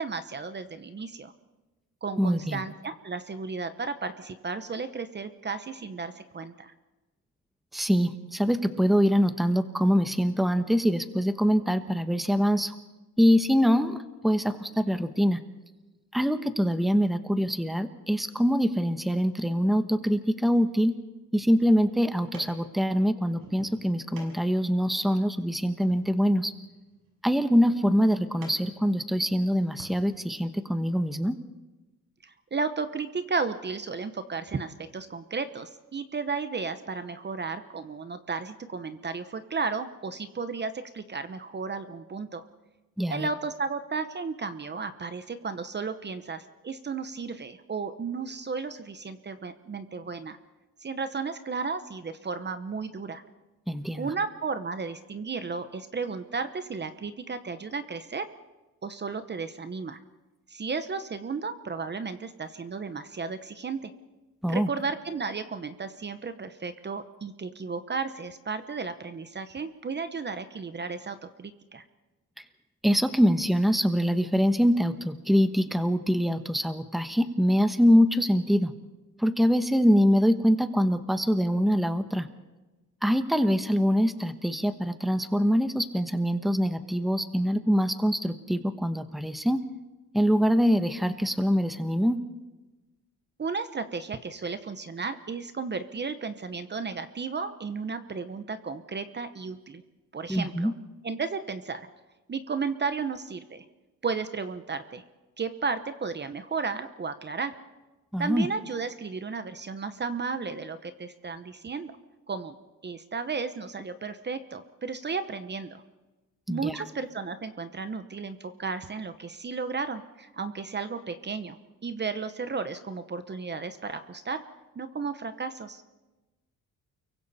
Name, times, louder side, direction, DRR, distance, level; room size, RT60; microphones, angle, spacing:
voice 1, 0.0-1.3 2.0-6.7 32.2-42.5 43.1-50.4 50.8-53.2 54.0-58.3 58.8-60.0 60.5-63.9 64.5-71.8 93.4-99.8 100.1-100.7 101.0-101.9 102.3-103.6 104.0-105.0 105.4-107.5 108.2-111.9 112.3-112.5 112.8-115.8 116.5-121.6 121.8-124.4 124.8-125.8, right 4 dB, 30° right, 10 dB, 1.0 m, -34 dB
voice 2, 2.2-2.6 7.7-12.7 13.2-15.4 16.1-20.9 21.3-26.5 27.2-31.4 43.0-43.3 53.7-54.1 64.4-64.7 72.8-78.7 79.2-82.3 83.0-89.6 90.1-92.2 100.3-100.7 108.1-108.5 116.5-116.8, equal, ahead, 9 dB, 1.2 m, -24 dB
sound 1, 21.5-30.0, right 3 dB, 70° right, 6.9 m, -53 dB
29.5 x 23.5 x 4.3 m, 1.1 s
cardioid pair, 120°, 34 cm